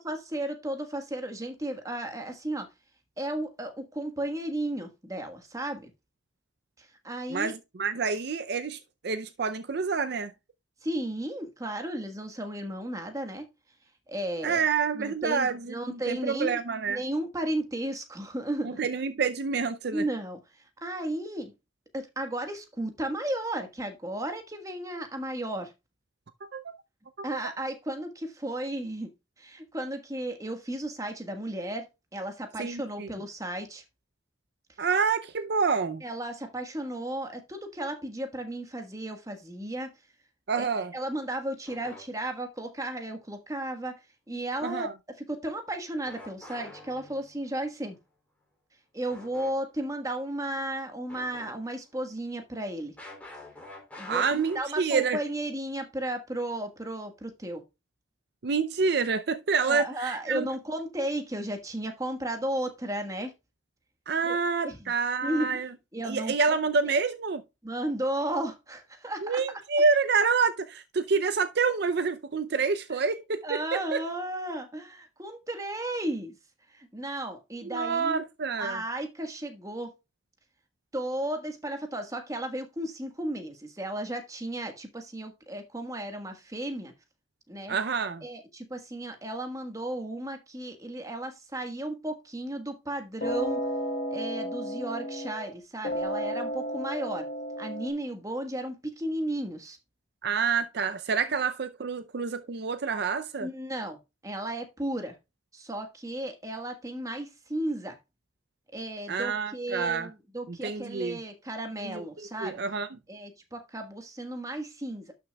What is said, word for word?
faceiro, todo faceiro. Gente, assim, ó, é o, o companheirinho dela, sabe? Aí... Mas, mas aí eles, eles podem cruzar, né? Sim, claro, eles não são irmão, nada, né? É, é verdade. Não tem, não tem, tem nem, problema, né? Nenhum parentesco. Não tem nenhum impedimento, né? Não. Aí, agora escuta a maior, que agora que vem a, a maior. Aí, quando que foi... Quando que eu fiz o site da mulher, ela se apaixonou sim, sim. pelo site. Ah, que bom! Ela se apaixonou, tudo que ela pedia para mim fazer, eu fazia. Uhum. Ela mandava eu tirar, eu tirava, colocar, eu colocava. E ela uhum. ficou tão apaixonada pelo site que ela falou assim, Joyce, eu vou te mandar uma, uma, uma esposinha para ele. Vou ah, mentira! Dar uma companheirinha pra, pro, pro, pro teu. Mentira! Ela... Uh, eu não contei que eu já tinha comprado outra, né? Ah, tá. E, não... e ela mandou mesmo? Mandou. Mentira, garota. Tu queria só ter uma e você ficou com três, foi? Ah, com três. Não, e daí Nossa. A Aika chegou toda espalhafatosa, só que ela veio com cinco meses. Ela já tinha, tipo assim, eu, é, como era uma fêmea, né? É, tipo assim, ela mandou uma que ele, ela saía um pouquinho do padrão é, dos Yorkshire, sabe? Ela era um pouco maior. A Nina e o Bond eram pequenininhos. Ah, tá. Será que ela foi cru, cruza com outra raça? Não, ela é pura. Só que ela tem mais cinza é, do ah, que, tá. do que aquele caramelo, sabe? Uhum. É, tipo, acabou sendo mais cinza.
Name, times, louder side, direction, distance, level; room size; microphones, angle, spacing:
voice 1, 0.0-2.7 3.2-5.9 6.8-7.5 10.8-13.4 14.1-14.6 14.9-16.6 16.9-18.8 19.9-20.4 20.8-21.5 21.9-25.7 27.2-29.1 29.4-31.9 32.1-33.8 36.0-39.9 40.5-44.0 44.3-47.9 48.9-52.9 54.0-57.6 59.7-63.3 64.2-64.4 64.6-64.9 65.2-65.6 65.9-66.6 67.6-69.4 72.9-73.0 73.4-76.3 76.7-78.2 78.6-79.9 80.9-86.9 87.5-87.8 88.2-93.6 94.1-97.3 97.6-99.8 103.4-104.0 104.2-105.1 105.5-107.9 108.7-112.6 113.1-115.1, right 1 dB, 20° right, 1.5 m, -34 dB
voice 2, 7.3-8.8 9.0-10.3 14.4-17.0 18.6-20.0 26.5-26.6 27.3-27.4 32.6-33.1 34.8-36.0 40.5-40.9 44.6-44.9 54.1-55.2 58.4-60.5 64.1-65.7 66.0-67.4 69.2-74.0 77.6-78.8 87.7-88.2 100.2-103.5 109.1-110.1 110.5-111.2 111.8-112.9, right 5 dB, 60° right, 0.5 m, -28 dB
sound 1, 41.7-42.4 46.1-47.6 49.1-49.5 49.9-50.0 51.1-51.9 53.0-54.6, left 2 dB, 10° left, 3.4 m, -46 dB
sound 2, 93.2-95.5 95.8-97.9, equal, 55° left, 2.4 m, -32 dB
12.0 x 6.3 x 2.3 m
head